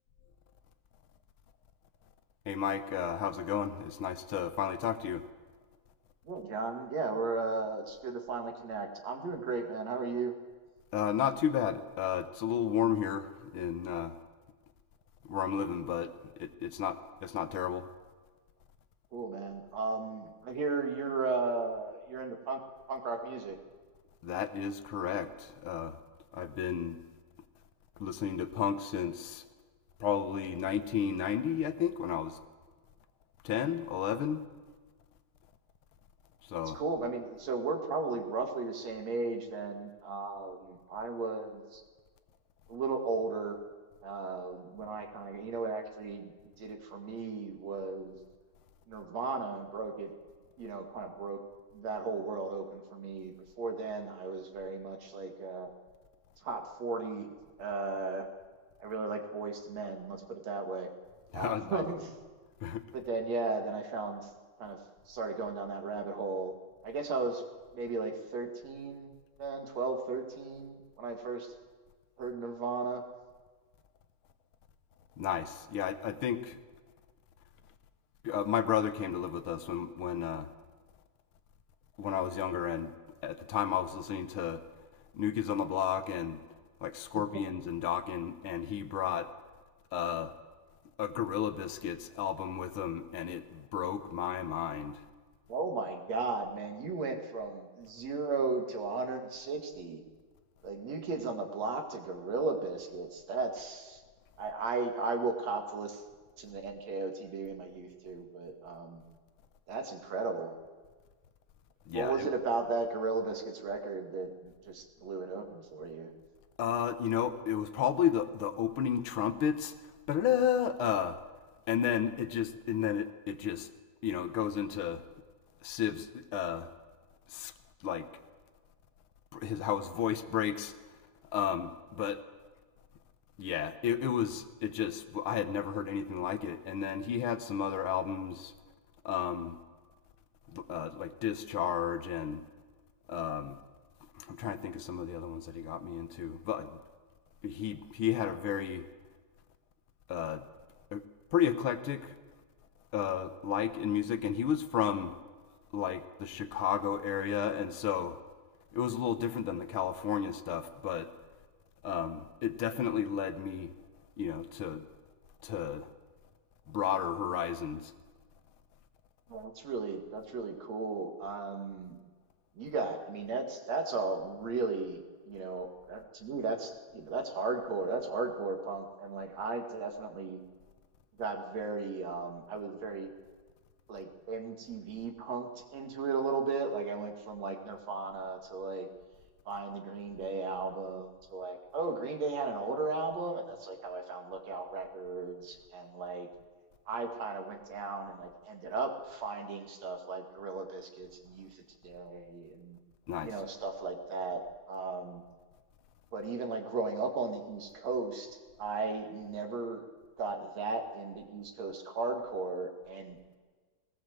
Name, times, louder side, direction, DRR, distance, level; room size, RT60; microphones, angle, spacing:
voice 1, 2.5-5.2 10.9-14.2 15.2-16.1 16.4-17.9 24.2-26.0 26.3-27.0 28.0-29.4 30.0-32.4 33.4-34.4 36.4-36.8 61.3-61.9 62.6-62.8 75.2-76.6 78.2-80.5 82.0-82.9 83.2-84.6 85.1-86.4 86.8-89.3 89.9-90.3 91.0-95.0 111.9-112.3 116.6-119.7 120.1-121.2 121.7-123.7 124.0-125.0 125.6-126.7 127.3-127.5 127.8-128.1 129.3-130.7 131.3-132.2 133.4-138.5 139.0-139.6 140.5-142.4 143.1-143.6 144.1-146.8 147.4-148.9 150.1-150.4 150.9-151.0 151.3-152.1 152.9-155.1 155.7-158.2 158.7-161.1 161.8-163.7 164.2-164.9 165.4-165.9 166.7-167.9 203.1-203.3, left 9 dB, 60° left, 9 dB, 1.4 m, -32 dB
voice 2, 6.2-10.3 19.1-22.6 22.9-23.6 36.7-41.8 42.7-43.6 44.0-48.2 48.9-50.1 50.6-51.4 51.7-55.7 56.4-57.3 57.6-58.3 58.8-60.9 61.3-62.1 62.9-64.3 64.6-66.5 66.8-67.4 67.7-69.1 69.4-71.5 72.2-73.0 87.1-87.2 95.5-100.0 100.6-104.0 104.4-106.0 106.4-109.0 109.7-110.6 111.9-116.1 169.3-172.0 172.6-175.0 175.3-180.4 181.2-183.1 183.9-188.9 189.5-196.3 196.9-202.8 203.2-205.2 206.1-208.3 208.6-209.8 210.2-213.4, right 4 dB, 60° right, 5 dB, 3.2 m, -36 dB
20.5 x 18.5 x 7.9 m, 1.4 s
omnidirectional pair, 3.5 m